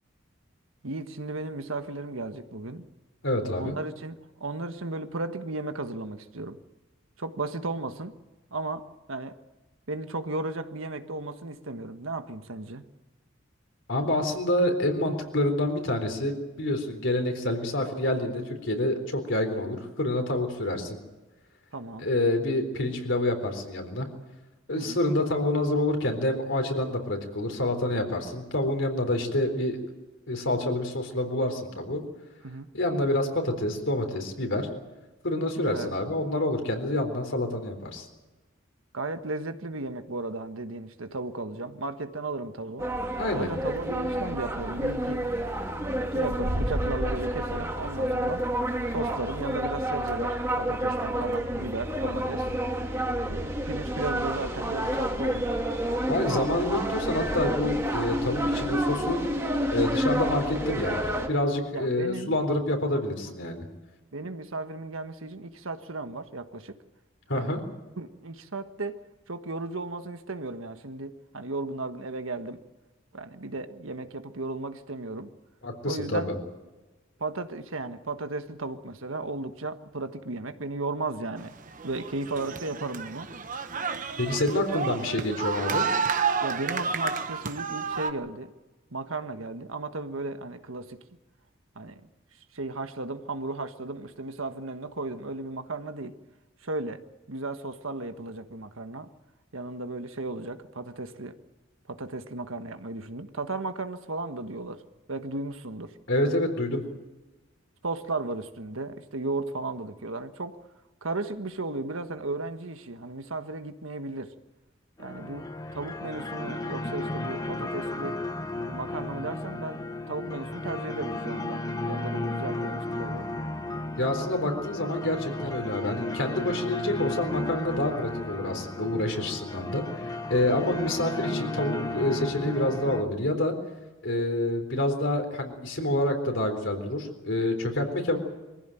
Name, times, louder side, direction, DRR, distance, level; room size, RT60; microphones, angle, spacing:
voice 1, 0.8-2.9 3.6-6.6 7.2-8.2 8.5-9.4 9.9-12.8 21.7-22.1 24.7-25.0 32.4-32.7 35.6-36.0 38.9-42.9 43.4-45.3 46.1-48.4 48.9-52.5 53.2-55.5 61.7-62.4 64.1-66.8 67.3-67.5 68.0-69.0 69.3-72.6 73.1-75.3 75.9-76.3 77.2-81.5 81.8-83.3 84.7-84.8 86.4-88.5 88.9-91.0 91.7-92.1 92.5-96.1 96.6-99.1 99.5-101.4 101.9-104.8 105.1-105.9 107.8-110.6 111.0-114.3 115.0-115.5 115.7-118.2 118.6-123.3 130.5-130.8, right 2 dB, 85° right, 8 dB, 1.4 m, -35 dB
voice 2, 3.2-3.8 13.9-21.0 22.0-24.1 24.7-29.8 30.3-32.0 32.7-34.7 35.2-38.1 43.2-43.5 56.1-59.2 59.7-63.7 67.3-67.6 75.6-76.4 84.2-85.9 106.1-106.8 124.0-129.8 130.3-133.5 134.0-138.2, left 1 dB, 65° left, 5 dB, 3.9 m, -27 dB
sound 1, 42.8-61.3, right 1 dB, 15° right, 2.5 m, -29 dB
sound 2, 81.4-88.1, right 5 dB, 40° right, 1.1 m, -30 dB
sound 3, 115.0-133.0, left 2 dB, 20° left, 1.1 m, -34 dB
23.5 x 15.5 x 9.1 m, 1.2 s
head